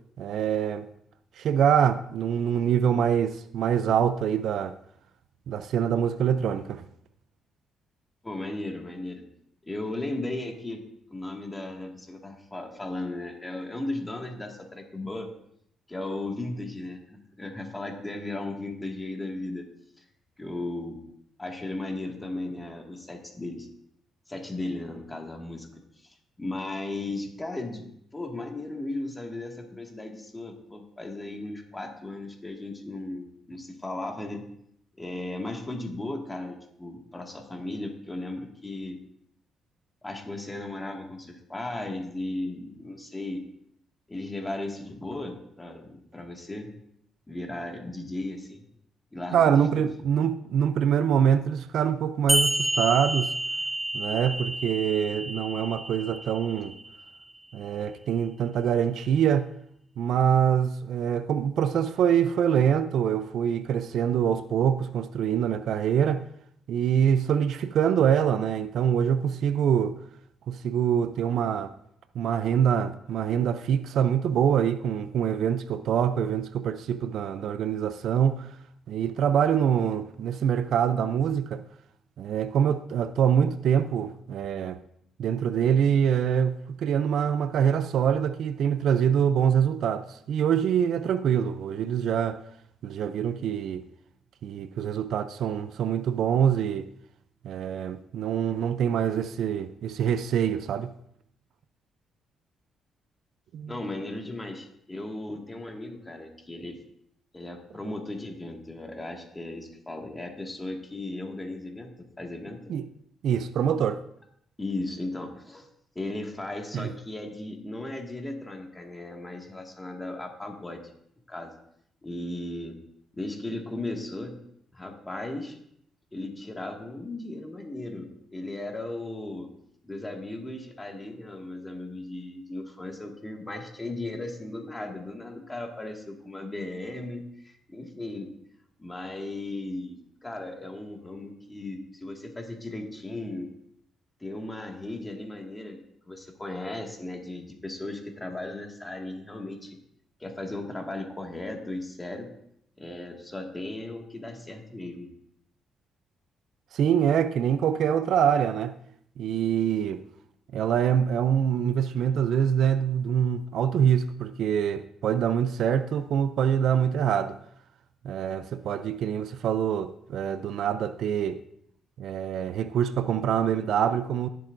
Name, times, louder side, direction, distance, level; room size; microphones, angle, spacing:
voice 1, 0.2-0.9 1.4-4.7 5.5-6.8 49.3-53.3 53.9-56.7 57.5-59.5 60.0-66.2 66.7-70.0 70.5-71.7 72.1-78.5 78.9-81.6 82.2-84.8 85.2-92.4 92.8-93.8 94.4-96.9 97.4-100.9 103.5-103.7 112.7-112.9 113.2-114.0 116.7-116.9 156.7-158.7 159.2-160.0 160.5-167.4 168.0-171.4 172.0-174.3, right 8 dB, 70° right, 0.5 m, -25 dB
voice 2, 8.2-9.2 9.6-15.3 15.9-19.7 20.0-20.1 20.4-21.0 21.4-23.7 24.3-25.7 26.0-27.8 28.1-34.5 35.0-39.0 40.0-43.4 44.1-46.7 47.3-48.6 49.1-49.9 103.7-106.8 107.3-112.6 114.6-115.7 116.0-120.8 121.3-121.5 122.0-122.8 123.1-124.4 124.7-125.6 126.1-129.5 129.8-138.3 138.8-143.5 144.2-145.8 146.1-149.8 150.2-152.3 152.8-155.1, left 2 dB, 15° left, 2.0 m, -36 dB
ornamental manjeera, 52.3-57.3, right 1 dB, 5° right, 0.5 m, -30 dB
18.0 x 7.6 x 2.6 m
cardioid pair, 90°, 0 cm